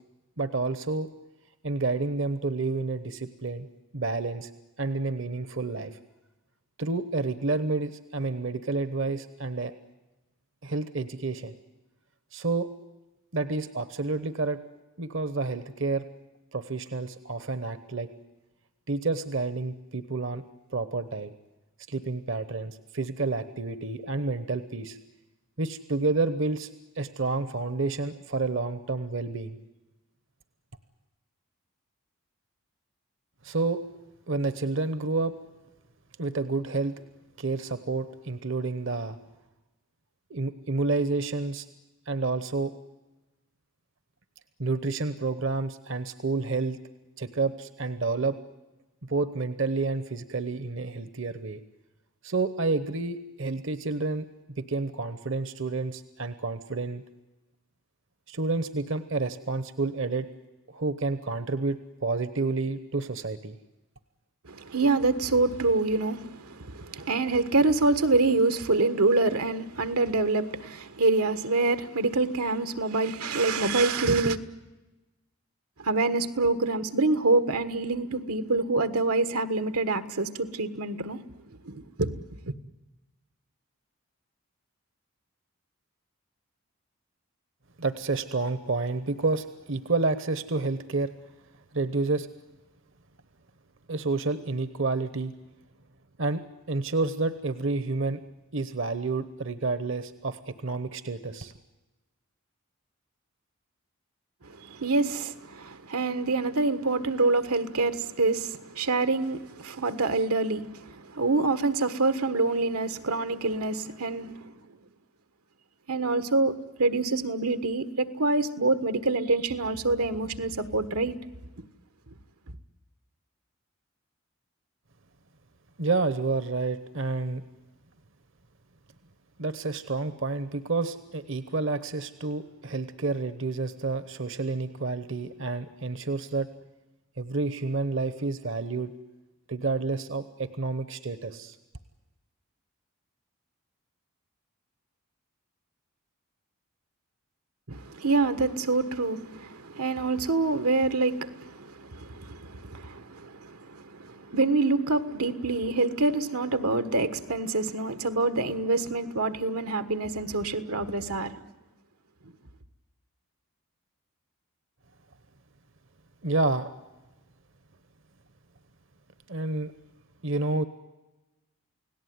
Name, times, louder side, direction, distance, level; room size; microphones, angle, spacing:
voice 1, 0.4-1.1 1.6-3.7 3.9-4.5 4.8-6.0 6.8-9.7 10.6-11.5 12.3-12.7 13.3-14.6 15.0-16.0 16.5-18.1 18.9-20.4 20.7-21.3 21.9-25.0 25.6-26.7 26.9-29.6 33.4-33.8 34.3-35.3 36.2-37.0 37.4-39.2 40.3-41.7 42.1-42.7 44.6-46.8 47.2-48.4 49.0-51.6 52.2-54.3 54.6-57.0 58.3-60.2 60.7-63.6 87.8-91.1 91.7-92.3 93.9-95.3 96.2-96.4 96.7-98.2 98.5-101.5 125.8-127.4 129.4-136.5 137.2-138.9 139.5-141.6 166.2-166.7 169.3-169.7 170.2-170.6, right 3 dB, 55° right, 1.0 m, -29 dB
voice 2, 64.5-74.4 75.8-81.2 81.6-82.2 104.4-114.5 115.9-121.1 147.7-161.4, right 3 dB, 85° right, 1.5 m, -26 dB
29.5 x 18.0 x 9.5 m
head